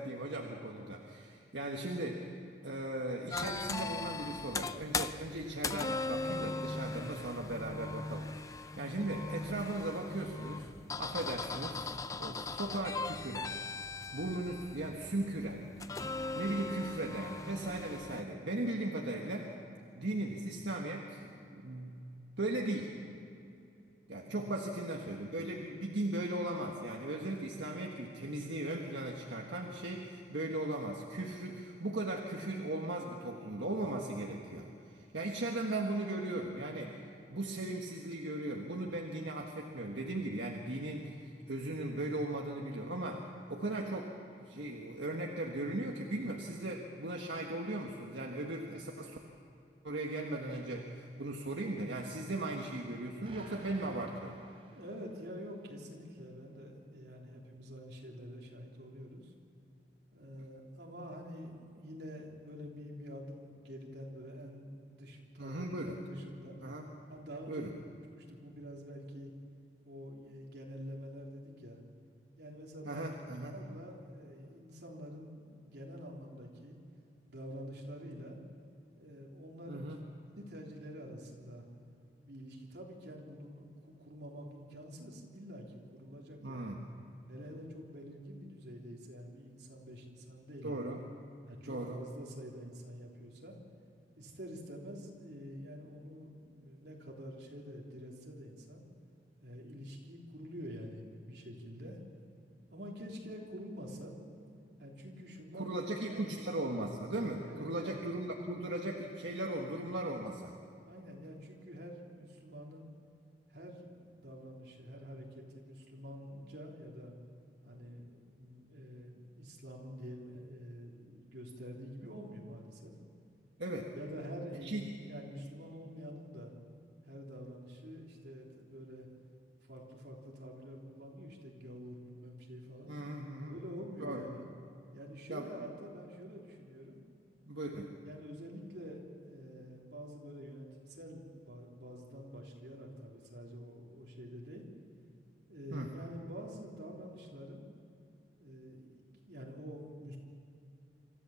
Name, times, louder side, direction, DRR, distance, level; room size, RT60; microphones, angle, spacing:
voice 1, 0.0-2.3 2.6-10.7 11.0-13.6 14.1-15.7 16.3-19.5 19.9-22.0 22.4-23.0 24.1-37.0 37.3-44.1 44.4-49.2 49.8-54.4 65.4-66.0 66.6-66.8 67.5-67.7 72.8-73.5 79.7-80.0 86.4-86.8 90.6-91.0 91.7-92.0 105.5-110.5 123.6-123.9 124.6-124.8 132.9-133.6 134.0-134.2 135.3-135.5 137.5-137.9 145.7-145.9, right 1 dB, 90° right, 0 dB, 1.5 m, -38 dB
sound 1, 3.3-18.2, left 3 dB, 20° left, 0.5 m, -39 dB
Explosion, 53.2-55.4, right 1 dB, 35° right, 3.3 m, -53 dB
voice 2, 54.7-59.3 60.1-66.6 67.1-67.7 68.1-69.3 69.8-71.8 72.4-73.0 73.5-76.8 77.3-78.4 79.0-79.8 80.3-81.6 82.2-85.7 85.9-86.6 87.3-90.8 91.5-93.6 94.2-98.8 99.4-102.0 102.7-104.1 104.8-105.8 106.1-106.3 107.4-108.0 110.9-112.9 113.5-117.1 117.6-122.9 123.9-126.5 127.0-129.1 129.7-132.9 133.5-134.5 134.9-137.0 138.0-144.6 145.5-147.6 148.4-150.2, equal, 70° right, -1 dB, 3.4 m, -47 dB
26.0 x 14.0 x 7.2 m, 2.6 s
head